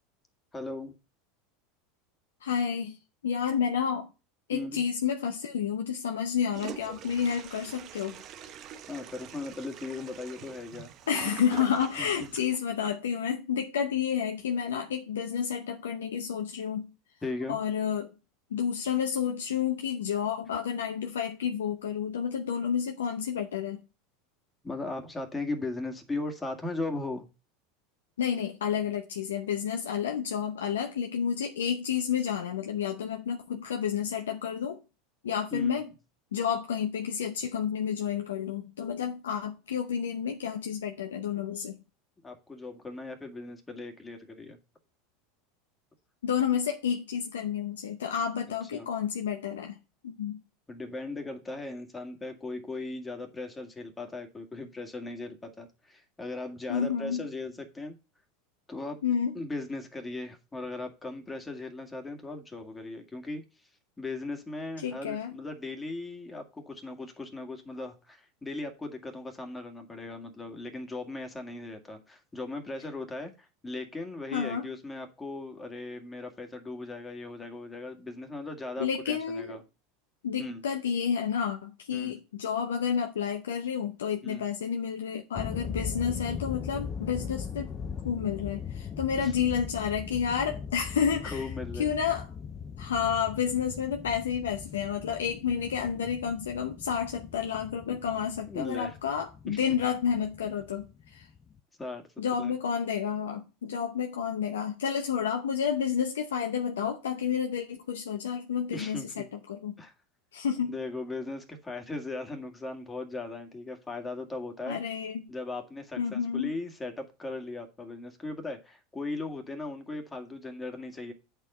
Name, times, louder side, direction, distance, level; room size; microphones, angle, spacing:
voice 1, 0.5-1.0 4.5-4.8 8.9-10.9 12.0-12.3 17.2-17.6 24.6-27.3 35.5-35.9 42.2-44.6 48.7-48.9 50.7-58.0 58.7-59.0 59.4-63.4 64.0-79.6 80.4-80.6 81.9-82.1 84.2-84.4 89.2-89.3 91.2-91.9 95.4-95.6 98.5-98.9 99.4-99.6 101.8-102.0 102.4-102.5 108.7-109.3 109.8-109.9 110.7-114.8 115.3-121.1, left 2 dB, 15° left, 1.9 m, -38 dB
voice 2, 2.4-3.0 3.2-4.1 4.5-8.2 11.1-16.9 17.5-18.1 18.5-23.8 28.2-34.8 35.2-35.9 36.3-41.8 46.2-49.8 50.0-50.4 56.7-57.3 59.0-59.4 64.8-65.3 74.3-74.7 78.8-79.6 80.2-87.7 88.0-91.5 91.8-92.3 92.8-101.3 102.2-109.8 110.3-110.8 114.7-115.2 116.0-116.5, left 7 dB, 85° left, 0.7 m, -30 dB
Toilet flush, 6.5-12.6, right 9 dB, 45° right, 0.8 m, -44 dB
sound 1, 85.4-101.6, left 6 dB, 30° left, 0.6 m, -40 dB
7.9 x 4.6 x 5.5 m
hypercardioid pair, 90°, 0 cm